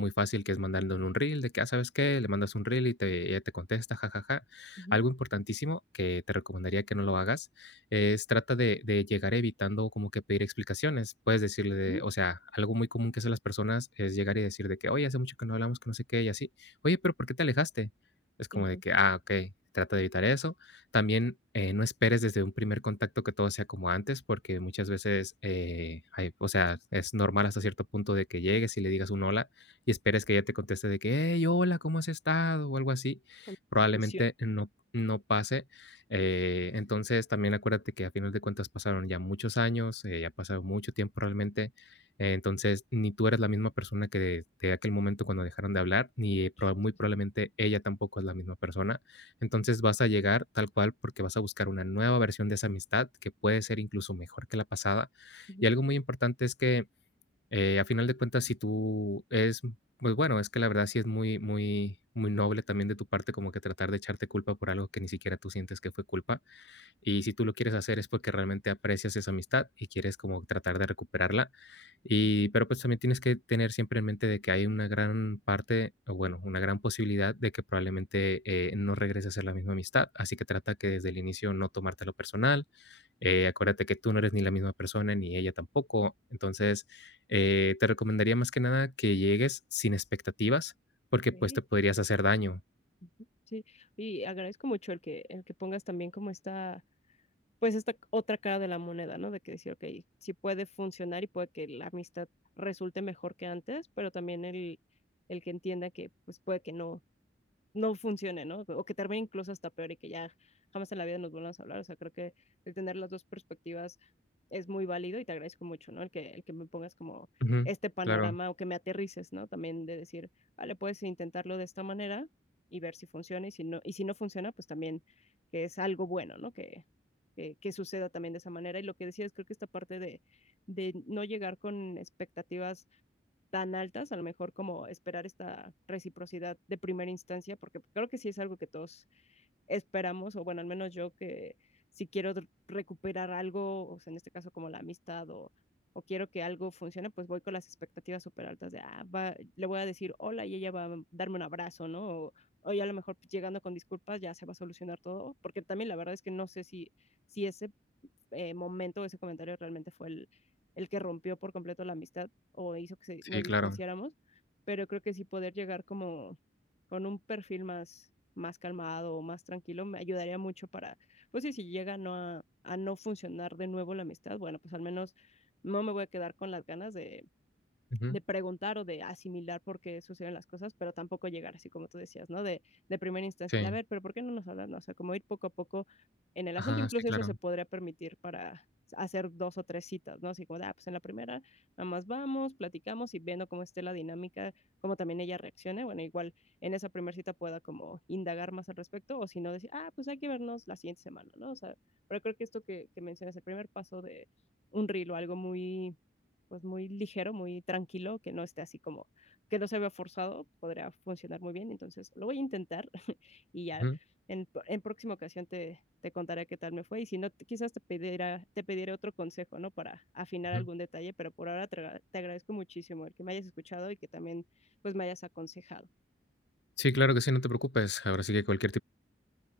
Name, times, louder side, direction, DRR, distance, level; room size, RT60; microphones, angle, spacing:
voice 1, 0.0-17.9 18.5-19.5 19.7-20.5 20.9-29.5 29.9-34.7 34.9-41.7 42.2-56.9 57.5-59.7 60.0-82.6 82.9-86.1 86.4-90.7 91.1-92.6 117.4-117.7 118.1-118.3 163.3-163.8 177.9-178.2 183.5-183.7 186.6-187.3 213.8-214.0 220.5-220.7 226.8-228.8, left 2 dB, 65° left, 3.6 m, -30 dB
voice 2, 93.5-96.8 97.6-102.3 102.6-104.8 105.3-107.0 107.7-112.3 112.7-114.1 114.5-117.3 117.7-120.3 120.6-122.3 122.7-125.0 125.5-126.8 127.4-129.4 129.7-130.2 130.7-132.1 132.4-132.8 133.5-137.6 138.0-139.0 139.3-139.4 139.7-141.5 142.0-145.5 146.1-147.7 148.1-156.9 157.3-157.7 158.3-160.3 160.8-162.3 162.6-164.1 164.7-166.4 166.9-168.1 168.4-177.2 178.1-186.0 186.4-188.6 188.9-194.5 194.8-196.3 196.6-201.7 202.1-204.2 204.7-206.0 206.5-213.9 214.3-224.4 224.8-225.9, left 1 dB, 35° left, 5.3 m, -38 dB
open air
head